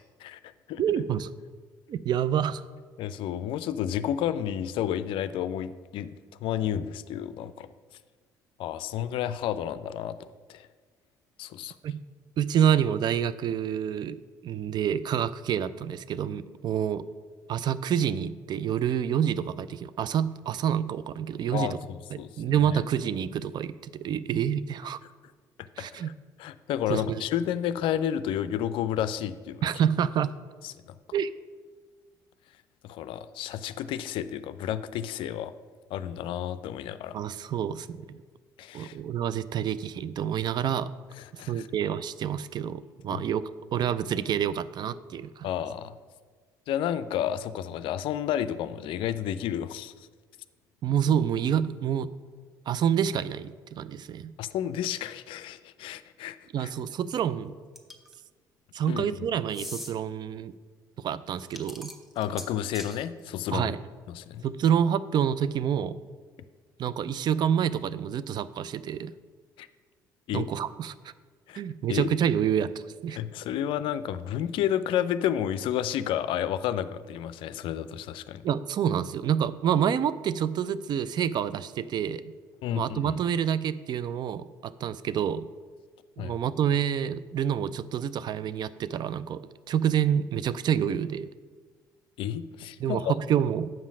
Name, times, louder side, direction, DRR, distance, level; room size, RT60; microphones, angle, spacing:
voice 1, 0.8-1.3 1.9-2.6 11.8-12.0 12.4-14.2 14.4-17.0 17.5-21.8 22.1-25.0 25.8-26.1 26.9-27.2 29.6-30.3 31.1-31.3 37.1-38.2 38.7-40.9 41.5-43.4 43.7-45.5 50.8-52.1 52.7-54.3 56.5-57.6 58.7-60.5 61.0-61.9 63.5-63.8 64.4-66.0 66.8-69.1 70.3-70.9 71.6-73.2 78.4-82.3 82.7-85.5 86.2-91.3 92.8-93.7, right 9 dB, 45° right, 16 dB, 0.4 m, -28 dB
voice 2, 3.0-6.1 6.4-7.7 8.6-10.2 10.5-10.7 11.4-11.7 21.5-22.3 22.6-22.8 25.8-26.1 26.4-29.6 30.6-30.7 32.8-35.5 35.9-37.2 38.6-39.0 41.2-41.7 43.1-43.2 45.4-46.0 46.7-49.9 54.4-56.7 58.9-59.1 62.2-63.7 64.1-64.5 69.6-69.7 70.3-70.5 71.5-71.6 71.9-72.1 73.1-78.5 82.6-83.2 86.2-86.4 92.2-93.1, left 10 dB, 60° left, 14 dB, 0.4 m, -31 dB
sound 1, 57.8-58.1 59.5-59.9 61.4-63.0, equal, 5° right, 1.1 m, -41 dB
7.6 x 5.6 x 6.0 m, 1.5 s
hypercardioid pair, 55°, 10 cm